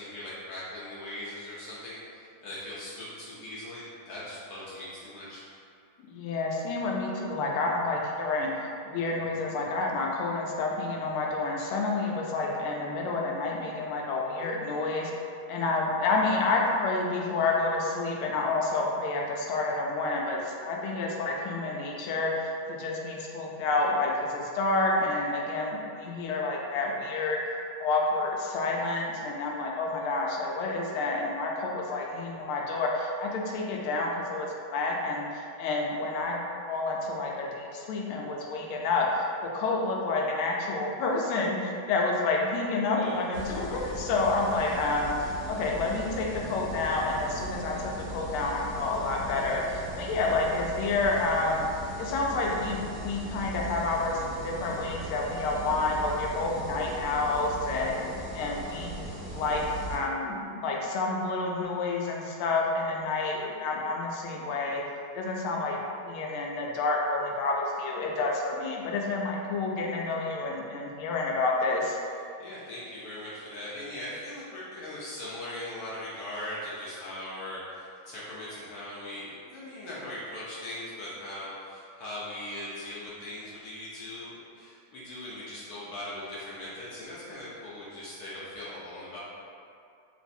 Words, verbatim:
thinking like grappling the ways or something, and I feel spooked too easily. That just bugs me too much. Yeah, same with me too. Like I don't like hearing weird noises. Like I had my coat and stuff hanging on my door, and suddenly it was like in the middle of the night making like a weird noise. And I, I mean, I pray before I go to sleep, and I also pray at the start of the morning. But s- I think it's like human nature to just be spooked out, like because it's dark, and again, you hear like that weird, awkward silence, and I'm like, oh my gosh, like what is that? And my coat was like hanging on my door. I had to take it down because it was black, and and when I fall into like a deep sleep and was waking up, the coat looked like an actual person that was like hanging up on the door. So I'm like, um, okay, let me take the coat down. And as soon as I took the coat down, I felt a lot better. But yeah, like, is there, um, it sounds like we, we kind of have ours in different ways that we unwind, but we're both night owls and, and we like, um, like some little noise and stuff in the night. I'm, I'm the same way. Doesn't sound like being in the dark really bothers you. It does for me. But it's been like cool getting to know you and, and hearing about this. Yeah, thank you very much for that. And yeah, I feel like we're kind of similar in a lot of regards of just how our temperaments and how we, I mean, not how we approach things, but how how we uh, deal with things. We do, you do, we do, and we just go about it with different methods, and that's kind of cool. And just they don't feel alone about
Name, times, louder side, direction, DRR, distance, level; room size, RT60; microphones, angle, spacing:
voice 1, 0.0-5.4 43.0-43.1 72.4-89.2, left 1 dB, 70° left, -9 dB, 0.9 m, -40 dB
voice 2, 6.1-8.5 8.8-15.1 15.5-27.4 27.8-51.7 52.0-58.0 58.3-64.8 65.1-65.8 66.0-72.0, left 3 dB, 90° left, -1 dB, 1.4 m, -29 dB
sound 1, 43.3-60.0, right 1 dB, 40° right, 0.7 m, -39 dB
3.3 x 3.0 x 2.6 m, 2.4 s
omnidirectional pair, 2.3 m